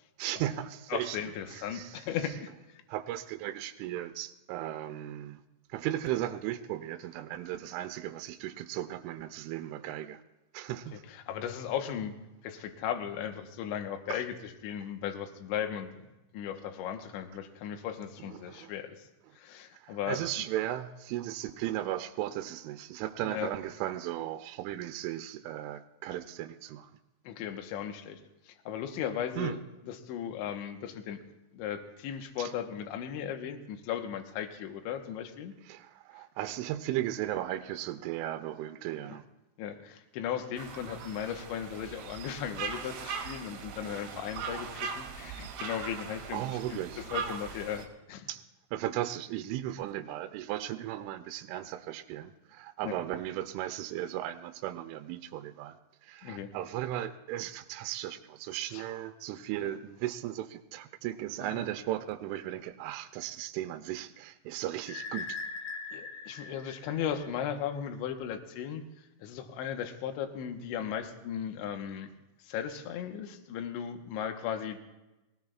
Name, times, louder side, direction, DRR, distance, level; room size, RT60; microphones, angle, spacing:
voice 1, 0.2-1.2 1.5-2.0 2.9-5.4 5.7-10.2 10.5-11.0 14.1-14.2 18.3-18.7 19.7-26.9 29.4-29.6 32.4-32.5 35.7-39.2 46.3-47.0 48.3-48.4 48.7-55.8 56.0-65.4, right 13 dB, 85° right, 8 dB, 3.1 m, -36 dB
voice 2, 0.9-2.8 11.1-12.1 12.4-15.9 16.3-19.1 19.3-20.5 23.2-23.6 27.2-29.6 29.9-31.2 31.5-35.5 39.1-39.2 39.6-48.3 52.8-53.0 56.2-56.5 58.7-58.9 61.4-61.6 65.9-72.1 72.4-74.8, left 9 dB, 75° left, 6 dB, 3.2 m, -37 dB
sound 1, 40.6-47.9, right 6 dB, 65° right, 3.3 m, -40 dB
sound 2, 64.9-67.7, left 4 dB, 40° left, 2.3 m, -41 dB
23.5 x 16.5 x 2.4 m, 1.0 s
omnidirectional pair, 5.6 m